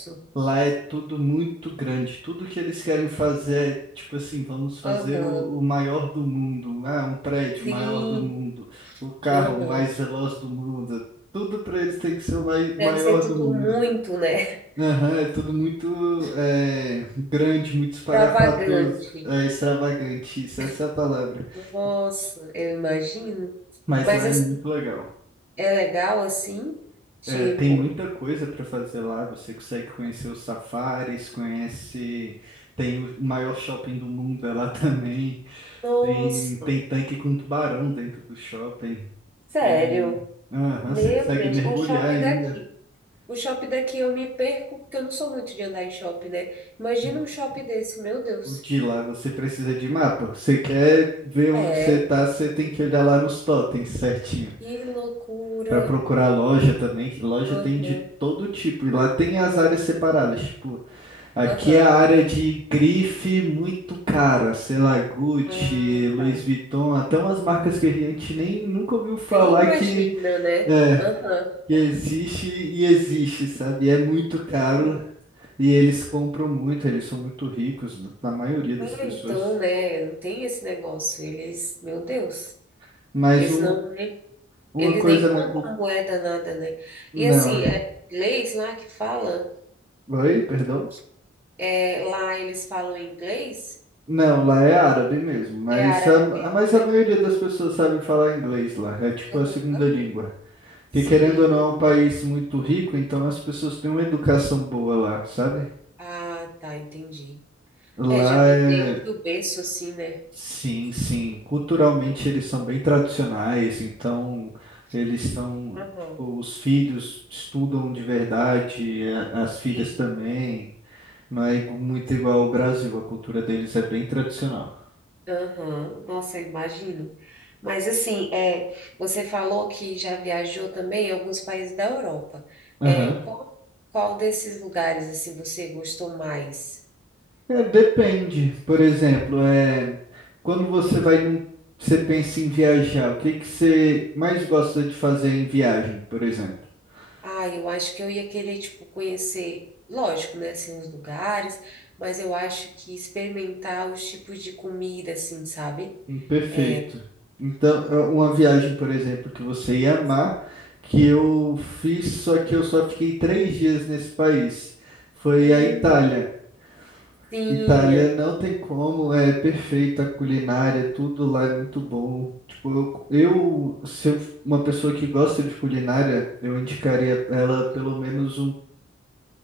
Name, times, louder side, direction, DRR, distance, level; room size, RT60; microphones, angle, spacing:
voice 1, 0.3-3.7 4.1-11.0 11.3-13.7 14.8-18.9 19.3-21.7 23.9-25.0 27.3-39.0 39.6-40.1 40.5-42.5 48.5-54.5 55.7-57.9 58.2-70.1 70.7-71.0 71.7-75.0 75.6-78.9 79.2-79.3 83.1-83.7 84.7-85.6 87.1-87.6 90.1-90.9 94.1-100.3 100.6-105.7 108.0-109.0 110.4-115.8 116.2-124.7 132.8-133.2 137.5-141.4 141.8-146.5 146.9-147.1 156.1-156.7 157.4-166.2 166.6-167.0 167.7-172.3 172.6-178.5, right 1 dB, 25° right, -2 dB, 0.9 m, -22 dB
voice 2, 4.8-5.5 7.6-8.3 8.9-9.0 9.3-9.8 12.8-14.9 16.2-16.3 18.1-19.3 20.6-20.7 21.5-23.5 24.0-24.4 25.6-26.8 27.2-27.8 35.8-36.8 39.5-40.2 40.9-42.7 43.3-48.6 51.5-52.0 54.6-55.9 57.5-58.1 61.4-61.9 65.5-66.5 69.3-70.7 71.0-71.8 74.7-75.0 78.8-82.5 83.4-84.1 84.8-87.8 88.1-89.5 91.6-93.6 95.7-96.5 96.7-96.8 99.3-99.8 101.1-101.6 106.0-107.4 108.1-110.2 115.7-116.2 119.7-120.1 125.3-133.4 133.9-136.8 147.2-148.7 149.0-149.6 149.9-155.9 156.5-156.8 165.4-166.0 167.3-168.1, right 1 dB, 10° right, -3 dB, 1.6 m, -27 dB
11.0 x 3.7 x 4.0 m, 0.66 s
head